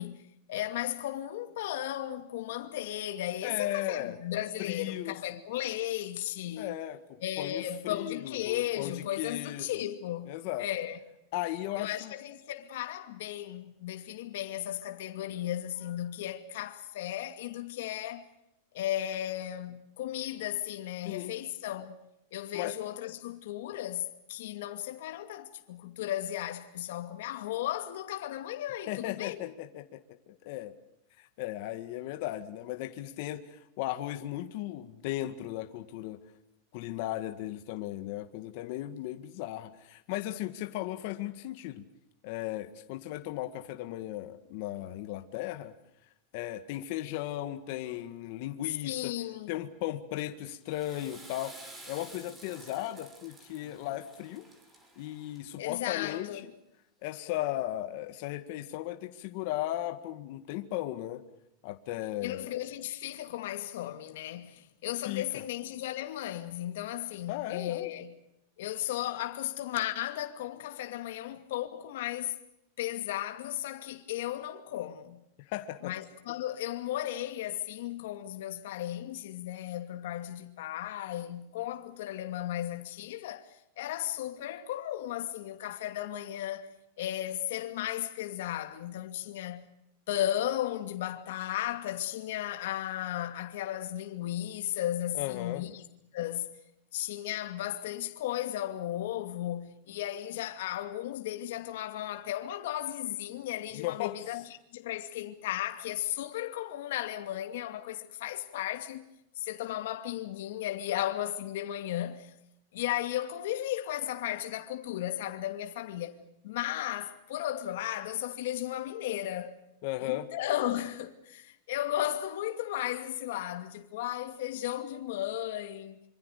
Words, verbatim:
é mais como um pão com manteiga. Esse é café É, brasileiro, frios. café com leite, É, com pães é, pão de frios, ou pão queijo, de coisas do queijo. tipo. Exato. É. Aí eu Eu acho que a acho. gente separa bem, define bem essas categorias, assim, do que é café e do que é, é, comida, assim, né? Sim. Refeição. Eu Mas, vejo outras culturas que não separam tanto, tipo, cultura asiática, o pessoal come arroz no café da manhã e tudo bem. é, é, aí é verdade, né? Mas é que eles têm o arroz muito dentro da cultura culinária deles também, né? Uma coisa até meio, meio bizarra. Mas assim, o que você falou faz muito sentido. É, quando você vai tomar o café da manhã na Inglaterra, é, tem feijão, tem linguiça, tem um Sim, pão preto estranho, tal. É uma coisa pesada porque lá é frio e exato. supostamente essa essa refeição vai ter que segurar por um tempão, né? E no Até frio a gente fica com mais fome, né? Eu sou fica. descendente de alemães, então assim, Ah, é, é? é, eu sou acostumada com o café da manhã um pouco mais pesado, só que eu não como. Mas quando eu morei assim com os meus parentes, né, por parte de pai, com a cultura alemã mais ativa, era super comum assim o café da manhã é, ser mais pesado. Então tinha pão de batata, tinha a- aquelas linguiças assim Aham. mistas, tinha bastante coisa, o ovo, e aí já alguns deles já tomavam até uma dosezinha ali de uma bebida Nossa. quente para esquentar, que é super comum na Alemanha, é uma coisa que faz parte você tomar uma pinguinha ali, algo assim de manhã. E aí eu convivi com essa parte da cultura, sabe, da minha família. Mas, por outro lado, eu sou filha de uma mineira. Aham. Então, eu gosto muito mais desse lado, tipo, ai, feijão de mãe,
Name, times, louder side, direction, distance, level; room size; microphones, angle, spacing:
voice 1, 0.0-6.8 7.2-11.0 11.8-18.3 18.7-22.0 22.3-29.5 48.8-49.5 55.6-56.5 62.2-68.1 68.6-72.4 72.8-75.2 75.8-86.7 87.0-89.7 90.1-95.8 96.1-96.5 96.9-104.4 104.7-109.0 109.4-112.3 112.7-116.1 116.4-119.6 120.0-126.0, left 13 dB, 60° left, 2.5 m, -35 dB
voice 2, 3.4-4.2 4.6-5.2 6.6-9.7 10.3-10.7 11.3-12.1 21.1-21.3 22.5-22.8 28.9-30.0 30.3-30.7 31.2-36.2 36.7-41.8 42.2-45.7 46.3-49.1 49.5-54.5 55.0-56.5 57.0-61.2 61.6-62.5 65.0-65.4 67.3-67.9 75.5-75.9 95.1-95.6 103.7-104.2 119.8-120.3, left 14 dB, 45° left, 1.9 m, -36 dB
Water / Toilet flush, 50.5-55.7, right 2 dB, 10° right, 6.6 m, -51 dB
26.5 x 26.0 x 6.7 m
supercardioid pair, 175°, 0 cm